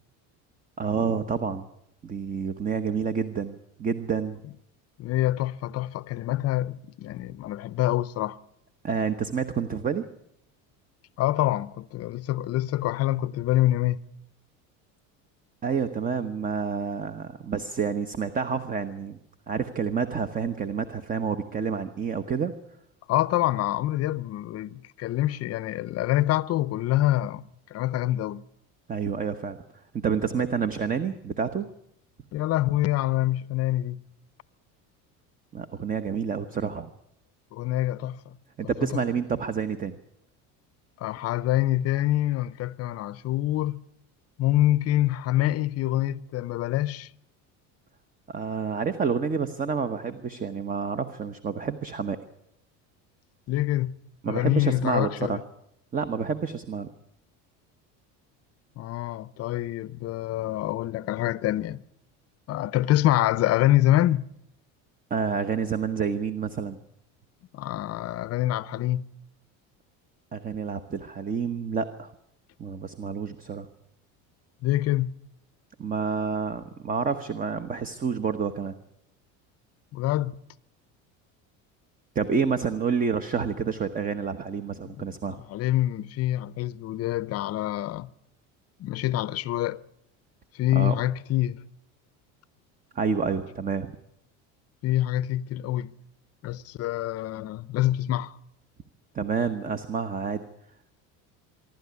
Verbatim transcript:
اه طبعا، دي اغنية جميلة جدا جدا. هي تحفة تحفة كلماتها، يعني أنا بحبها أوي الصراحة. آه انت سمعت كنت في بالي؟ اه طبعا، كنت لسه لسه حالا كنت في بالي من يومين. ايوه تمام. ما بس يعني سمعتها حف يعني، عارف كلماتها، فاهم كلماتها، فاهم هو بيتكلم عن ايه او كده. اه طبعا، عمرو دياب ما بيتكلمش، يعني الأغاني بتاعته كلها كلماتها جامدة أوي. ايوه ايوه فعلا. انت انت سمعت انا مش اناني بتاعته؟ يا لهوي على مش أناني دي. لا، اغنية جميلة قوي بصراحة. أغنية تحفة انت تحفة بتسمع تحفة. لمين طب حزيني تاني؟ آه، حزيني تاني قلت لك تامر عاشور. ممكن حماقي في أغنية ما بلاش. آه عارفها الاغنية دي، بس انا ما بحبش يعني، ما اعرفش، مش ما بحبش حماقي. ليه كده؟ ما بحبش أغانيه اسمع له متعجبكش ولا إيه؟ بصراحة. لا ما بحبش اسمع له. آه طيب، آه، أقول لك على حاجة تانية. آه، أنت بتسمع ز- أغاني زمان؟ آه اغاني زمان زي مين مثلا؟ آه، أغاني عبد الحليم. اغاني لعبد الحليم لا، ما بسمعلوش بصراحة. ليه كده؟ ما ما اعرفش، ما بحسوش برضو هو كمان. بجد؟ طب ايه مثلا، قول لي رشح لي كده شويه اغاني لعبد الحليم مثلا ممكن عبد اسمعها. الحليم في على حزب وداد، على مشيت على الأشواق، في حاجات اه كتير. ايوه ايوه تمام. في حاجات ليه كتير قوي، بس آه لازم تسمعها. تمام اسمعها عادي.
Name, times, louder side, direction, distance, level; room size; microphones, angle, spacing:
voice 1, 0.8-1.6 2.0-4.4 8.8-10.0 15.6-19.2 19.5-22.5 28.9-29.6 29.9-31.7 35.5-36.9 38.6-39.9 48.3-52.2 54.2-55.4 55.9-56.9 65.1-66.8 70.3-72.1 72.6-73.7 75.8-78.7 82.1-85.4 90.7-90.9 92.9-94.0 99.1-100.5, right 6 dB, 25° right, 1.0 m, -28 dB
voice 2, 5.0-8.4 11.2-14.0 23.1-27.4 27.7-28.4 32.3-34.0 37.5-38.4 38.8-39.0 41.0-43.8 44.4-47.1 53.5-54.0 54.3-55.4 58.8-61.8 62.5-64.3 67.5-69.1 74.6-75.2 79.9-80.4 84.8-85.0 85.3-88.1 88.8-89.8 90.5-91.6 94.8-95.9 96.4-98.4, left 14 dB, 45° left, 0.7 m, -26 dB
25.0 x 12.0 x 9.5 m
cardioid pair, 140°, 35 cm